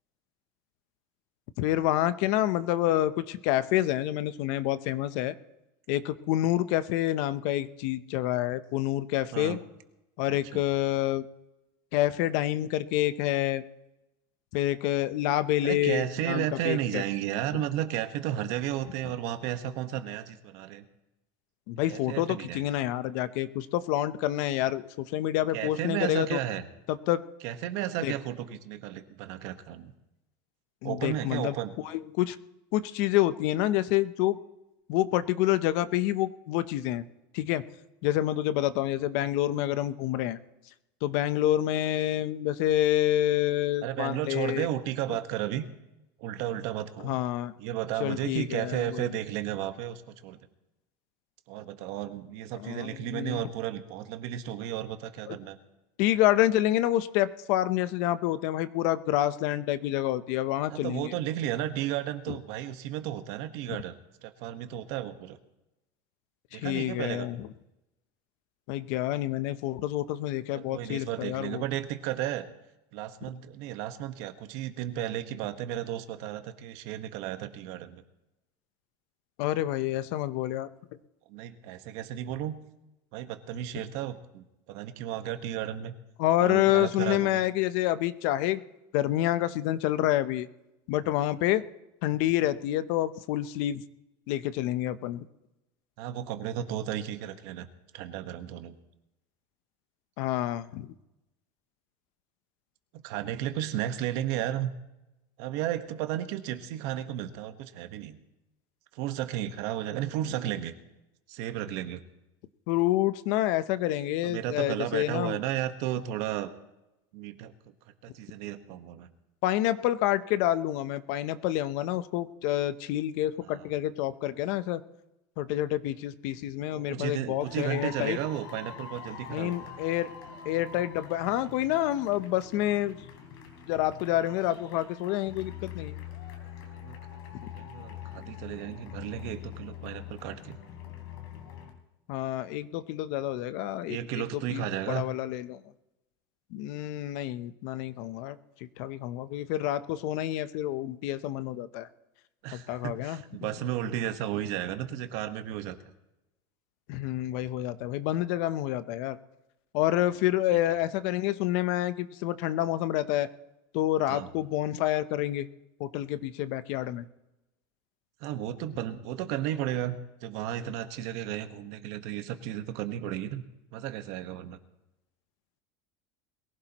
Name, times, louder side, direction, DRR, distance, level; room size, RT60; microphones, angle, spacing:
voice 1, 1.6-5.3 5.9-9.6 10.2-11.2 11.9-13.6 14.5-17.0 21.7-26.4 26.9-27.2 28.0-28.1 30.8-31.5 31.8-32.4 32.7-34.4 34.9-37.0 37.3-37.6 38.0-40.4 41.0-44.7 45.1-45.2 47.0-47.5 48.0-49.1 52.6-53.4 55.3-55.4 56.0-61.1 62.3-62.4 66.5-67.5 68.7-71.6 79.4-80.7 86.2-88.6 88.9-90.5 90.9-91.6 92.0-93.8 94.3-95.2 100.2-100.9 112.7-115.4 119.4-124.8 125.4-128.2 129.3-130.1 130.4-133.0 133.7-136.0 137.4-137.5 142.1-144.2 144.5-145.6 146.5-148.4 148.8-151.9 152.5-153.2 156.9-159.2 159.7-163.3 163.7-165.5 165.8-167.1, left 14 dB, 60° left, 13 dB, 0.8 m, -28 dB
voice 2, 10.3-10.6 15.6-20.8 21.9-22.6 25.5-26.6 27.4-29.9 30.8-31.7 43.8-45.6 46.2-47.2 47.6-50.4 51.5-55.6 60.7-64.0 64.2-65.4 66.5-67.3 70.5-72.5 72.9-78.0 81.3-82.5 83.1-85.9 86.4-87.4 96.0-97.7 97.9-98.8 102.9-104.7 105.4-108.2 108.9-110.7 111.3-112.0 114.2-116.5 117.1-117.5 118.0-119.1 123.4-123.7 126.7-129.7 136.6-140.6 143.9-145.1 152.4-155.8 160.7-160.8 164.1-164.3 168.2-173.4 173.7-174.6, right 12 dB, 60° right, 8 dB, 1.4 m, -33 dB
sound 1, 127.4-141.7, left 9 dB, 90° left, 3.8 m, -44 dB
22.0 x 16.0 x 3.0 m, 0.94 s
cardioid pair, 165°, 12 cm